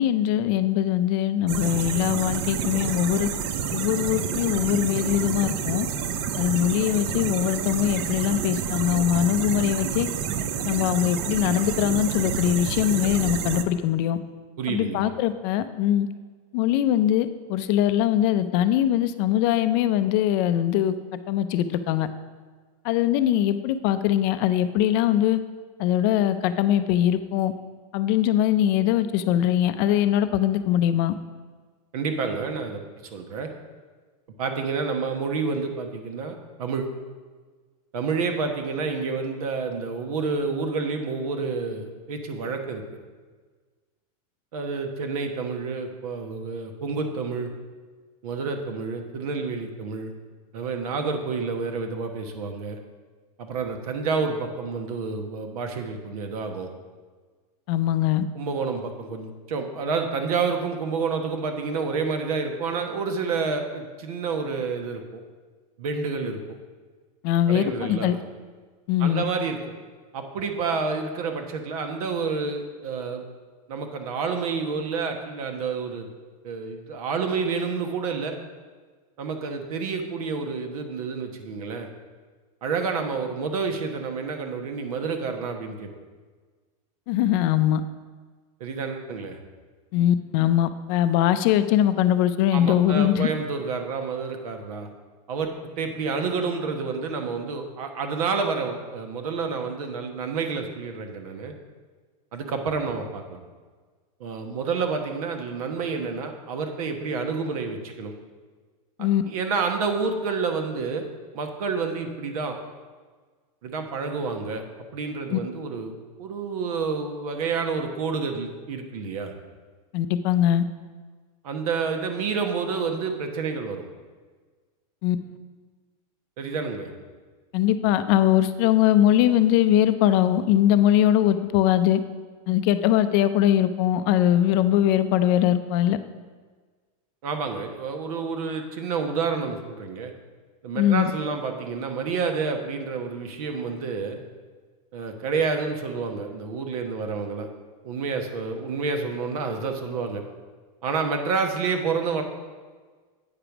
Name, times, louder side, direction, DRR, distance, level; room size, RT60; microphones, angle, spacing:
voice 1, 0.0-3.3 3.7-5.9 6.4-10.1 10.6-14.2 14.7-16.1 16.5-21.0 21.3-22.1 22.8-25.4 25.8-27.5 27.9-31.1 57.7-58.2 67.2-68.2 68.9-69.2 87.1-87.8 89.9-93.3 109.0-109.2 115.3-115.4 119.9-120.6 125.0-125.2 127.5-132.0 132.5-136.0 140.8-141.1, left 11 dB, 35° left, 11 dB, 0.4 m, -21 dB
sound 1, 1.5-13.6, right 7 dB, 35° right, 0.5 m, -29 dB
voice 2, 14.6-15.0 31.9-32.8 33.1-33.5 34.4-36.9 37.9-42.8 44.5-47.5 48.2-50.1 50.5-52.8 53.4-56.7 58.3-65.2 65.8-66.4 67.5-68.2 69.0-69.6 70.1-73.2 73.7-76.1 76.4-78.4 79.2-81.9 82.6-85.9 88.6-89.4 92.5-94.9 95.3-95.5 95.8-101.5 102.3-103.4 104.2-108.1 109.0-111.1 111.3-112.6 113.6-114.6 114.9-115.9 116.2-119.3 121.4-123.8 126.4-126.9 137.2-140.1 140.6-144.2 144.9-147.5 147.8-150.2 150.8-152.2, right 4 dB, 70° right, 5 dB, 1.2 m, -29 dB
8.8 x 5.1 x 6.0 m, 1.4 s
supercardioid pair, 165°, 19 cm